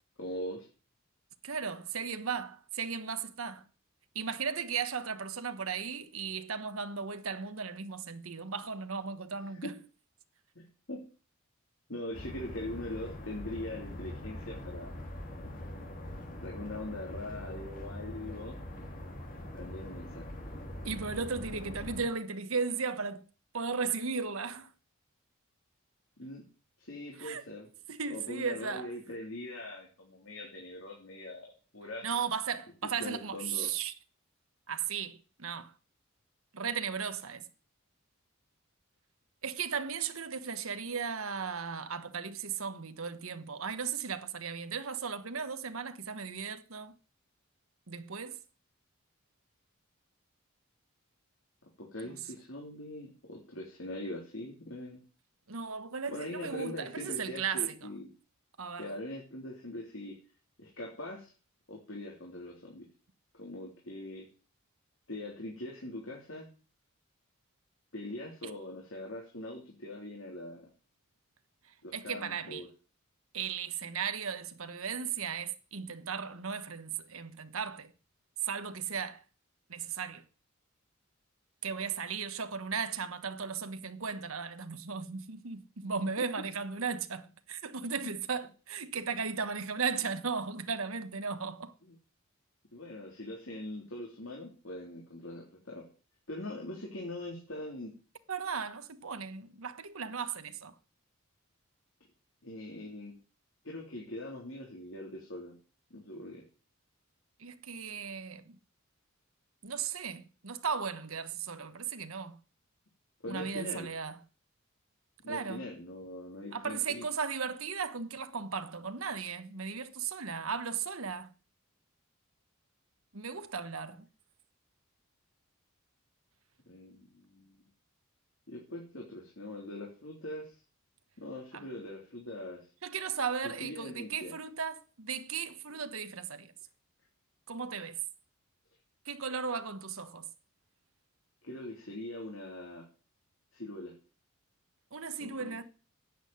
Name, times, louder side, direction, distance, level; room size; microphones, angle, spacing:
voice 1, 0.2-0.7 9.6-9.7 10.5-11.0 11.9-14.9 16.4-18.6 19.5-20.2 26.2-26.4 26.8-27.7 28.1-31.5 31.7-32.0 33.0-33.7 51.8-55.0 56.1-58.1 58.8-60.2 60.6-61.3 61.7-62.8 63.4-64.3 65.1-66.5 67.9-70.7 71.8-72.7 91.8-91.9 92.7-95.8 96.3-97.9 102.4-103.2 103.6-105.5 105.9-106.4 113.2-113.9 115.2-117.1 126.7-127.7 128.5-130.5 131.2-132.7 133.4-134.3 141.4-142.8 143.5-143.9 145.2-145.6, left 1 dB, 65° left, 3.5 m, -42 dB
voice 2, 1.4-3.6 4.1-9.7 20.8-23.3 23.5-24.7 27.2-27.4 27.9-28.9 32.0-33.9 34.7-35.7 36.5-37.4 39.4-47.0 47.9-48.4 55.5-57.9 58.6-58.9 68.4-68.5 71.9-72.7 73.3-77.9 78.4-79.2 79.7-80.2 81.6-91.7 98.3-100.7 107.4-108.6 109.6-112.4 113.3-114.2 115.3-115.6 116.5-121.3 123.1-124.1 131.5-131.7 132.8-136.5 137.5-138.0 139.1-140.3 144.9-145.6, right 6 dB, 80° right, 1.3 m, -36 dB
sound 1, 12.1-22.1, left 1 dB, 40° left, 2.8 m, -43 dB
10.0 x 8.7 x 9.4 m
head